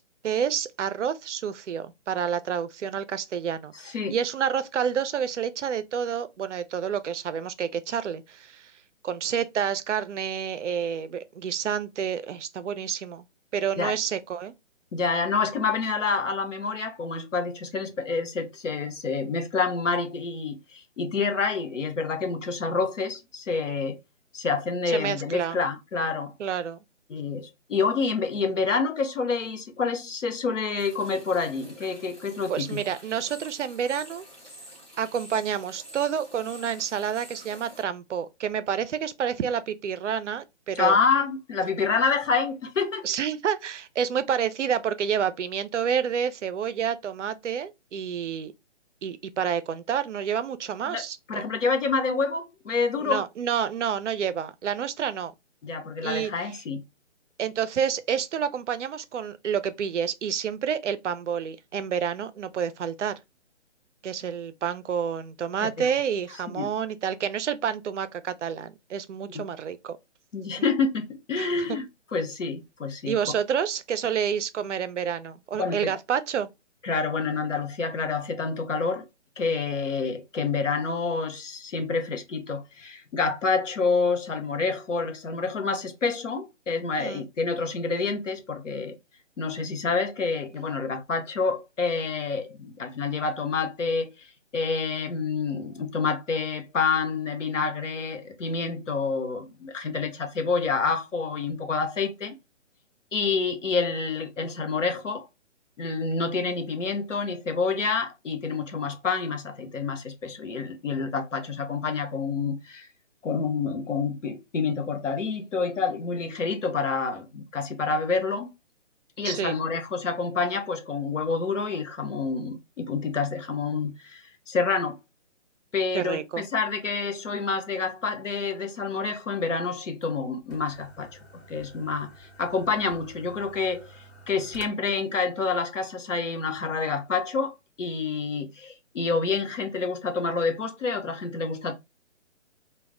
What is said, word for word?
que es arroz sucio para la traducción al castellano. Y Sí, es un arroz caldoso que se le echa de todo, bueno, de todo lo que sabemos que hay que echarle. Con setas, carne, eh, be- guisante, está buenísimo, pero no ya. es seco, ¿eh? Ya, ya, no, es que me ha venido a la, a la memoria, como es que ha dicho, es que en Espa- eh, se, se- se mezclan mar y, y- y tierra y, y es verdad que muchos arroces se, se hacen Se de, de mezcla, mezcla, claro. claro. Y, eso. Y oye, ¿y en, ve- y en verano qué soléis, cuáles se suele comer por allí? ¿Qué, qué- qué es lo Pues típico? mira, nosotros en verano acompañamos todo con una ensalada que se llama trampó, que me parece que es parecida a la pipirrana, pero Ah, la pipirrana de Jaén. sí, es muy parecida porque lleva pimiento verde, cebolla, tomate y, y, y para de contar, no lleva mucho La- más. por ejemplo, ¿lleva yema de huevo eh, No, duro? no, no, no lleva. La nuestra no. Ya, porque la de Y Jaén sí. entonces esto lo acompañamos con lo que pilles y siempre el pan boli. En verano no puede faltar, que es el pan con tomate y Sí. jamón y tal, que no es el pan tumaca catalán, es mucho más rico. Pues sí, pues ¿Y sí. Jo. vosotros qué soléis comer en verano? ¿O- Bueno, ¿El te- gazpacho? claro, bueno, en Andalucía, claro, hace tanto calor que, que en verano siempre fresquito. Gazpacho, salmorejo, el salmorejo es más espeso, es ma- y Mm, tiene otros ingredientes, porque no sé si sabes que, que, bueno, el gazpacho eh, al final lleva tomate, eh, mm, tomate, pan, vinagre, pimiento, gente le echa cebolla, ajo y un poco de aceite y, y el, el, salmorejo no tiene ni pimiento ni cebolla y tiene mucho más pan y más aceite, es más espeso. Y el, y el gazpacho se acompaña con, con, un, con pimiento cortadito y tal, muy ligerito para casi para beberlo. Y el sí, salmorejo se acompaña pues con huevo duro y jamón y puntitas de jamón serrano. qué Pero a rico. pesar de que soy más de, gazpa, de, de salmorejo, en verano sí tomo más gazpacho, porque es más, acompaña mucho. Yo creo que, que siempre en, en, todas las casas hay una jarra de gazpacho y, y o bien gente le gusta tomarlo de postre, a otra gente le gusta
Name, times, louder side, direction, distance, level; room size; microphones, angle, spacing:
voice 1, 0.2-8.7 9.0-13.2 13.5-14.5 24.9-25.6 26.4-26.8 32.5-34.3 35.0-41.0 43.0-48.5 49.0-51.5 53.0-55.3 56.0-56.5 57.4-63.2 64.0-70.0 71.4-71.7 73.0-76.5 87.0-87.2 119.2-119.5 125.9-126.5, right 8 dB, 75° right, 0.5 m, -29 dB
voice 2, 14.9-24.0 24.3-26.3 27.1-32.8 40.8-43.1 50.9-51.0 51.3-53.2 55.6-56.8 65.6-65.9 66.6-66.7 69.3-69.4 70.3-71.8 72.1-73.1 75.6-75.8 76.8-79.0 79.4-88.9 89.4-94.3 94.5-102.3 103.1-105.3 105.8-112.9 113.2-118.5 119.2-125.0 125.7-131.1 131.5-141.7, left 4 dB, 85° left, 0.7 m, -28 dB
sound 1, 30.8-37.8, equal, 10° left, 0.5 m, -48 dB
sound 2, 129.1-134.6, left 1 dB, 60° left, 1.1 m, -50 dB
2.2 x 2.0 x 3.4 m
figure-of-eight pair, 145°, 36 cm